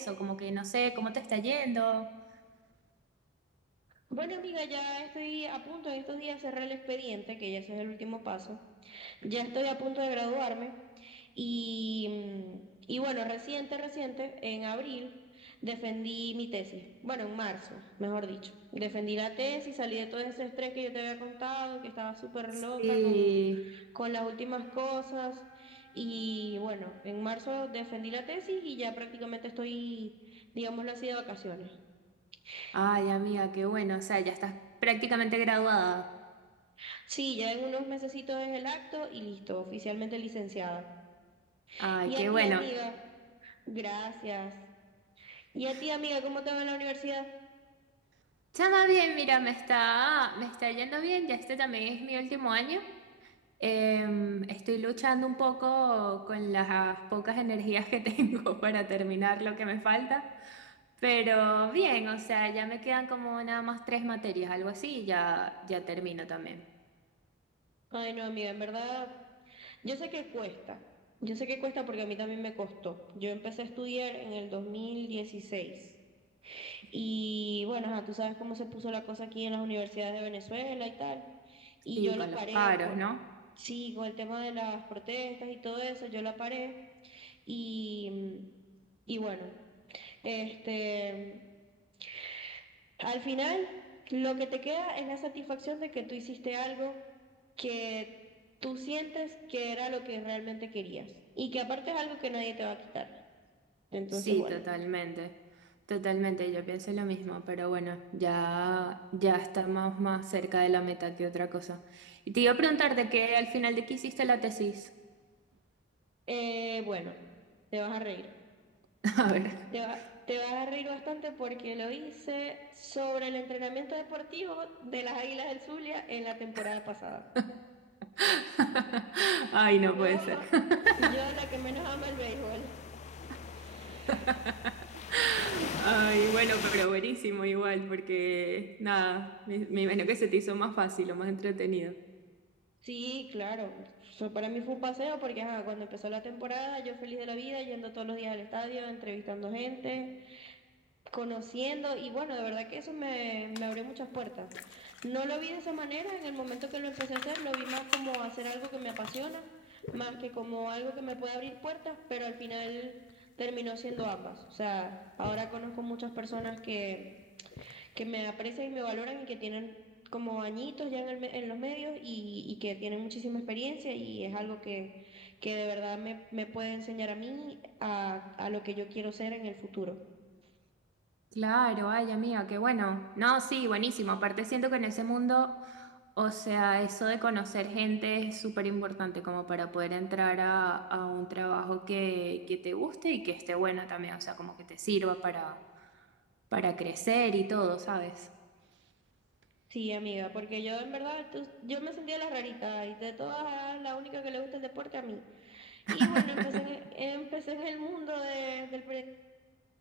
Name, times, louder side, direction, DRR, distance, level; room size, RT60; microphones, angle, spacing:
voice 1, 0.0-2.1 22.8-23.6 32.7-36.1 41.8-42.6 48.5-52.8 53.6-60.7 61.0-66.6 82.0-83.2 104.1-105.3 105.9-114.9 119.0-119.7 126.6-126.8 127.4-127.5 128.2-131.2 134.1-134.8 135.1-141.9 181.4-185.9 186.2-195.6 196.5-198.3 205.9-206.6, right 6 dB, 70° right, 14 dB, 0.4 m, -30 dB
voice 2, 4.1-8.6 8.8-12.6 12.9-23.3 23.7-31.7 32.4-32.8 36.8-40.9 41.7-43.0 43.4-44.5 45.2-47.3 67.9-69.1 69.5-70.8 71.2-75.8 76.4-81.2 81.5-82.9 83.6-86.7 87.0-88.4 89.1-89.5 89.9-91.4 92.0-92.7 93.0-93.7 94.1-97.0 97.6-98.1 98.6-101.1 101.4-103.1 103.9-104.6 116.3-117.1 117.7-118.3 119.7-120.0 120.3-127.2 129.9-130.4 131.0-132.7 133.5-134.2 142.8-150.6 151.1-164.9 165.2-167.1 167.5-169.7 170.1-177.5 177.8-180.0 199.7-209.0, right 2 dB, 30° right, 10 dB, 0.7 m, -38 dB
sound 1, 24.5-28.6, right 1 dB, 10° right, 1.9 m, -59 dB
sound 2, 130.8-136.9, left 6 dB, 40° left, 0.4 m, -40 dB
Bottle & Gulps, 153.5-160.4 161.0-161.2 161.4-161.6 162.3-163.1 163.7-164.5 165.0-165.8 166.3-166.9 167.2-168.0, left 8 dB, 90° left, 0.5 m, -44 dB
20.5 x 13.5 x 4.4 m, 1.5 s
head